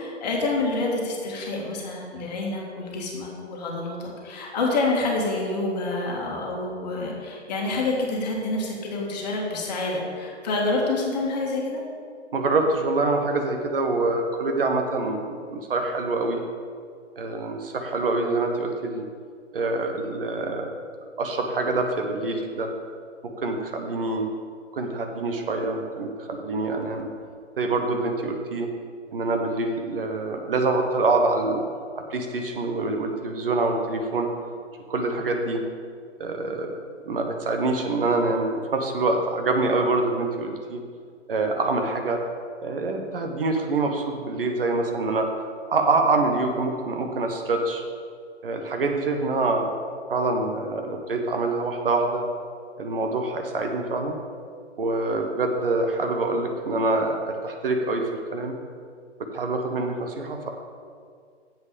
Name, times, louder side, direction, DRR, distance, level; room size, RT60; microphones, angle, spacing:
voice 1, 0.0-11.8, left 2 dB, 35° left, -1 dB, 1.9 m, -27 dB
voice 2, 12.3-16.4 17.2-19.1 19.5-20.7 21.2-22.7 23.4-24.3 24.8-27.1 27.6-28.7 29.1-31.6 32.0-34.3 34.9-35.6 36.2-36.7 37.0-40.8 41.3-42.2 42.6-45.3 45.7-47.8 48.4-49.7 50.1-52.2 52.8-54.2 54.8-58.5 59.3-60.5, right 3 dB, 50° right, 3 dB, 1.2 m, -25 dB
7.6 x 6.4 x 7.0 m, 2.1 s
figure-of-eight pair, 130°, 35 cm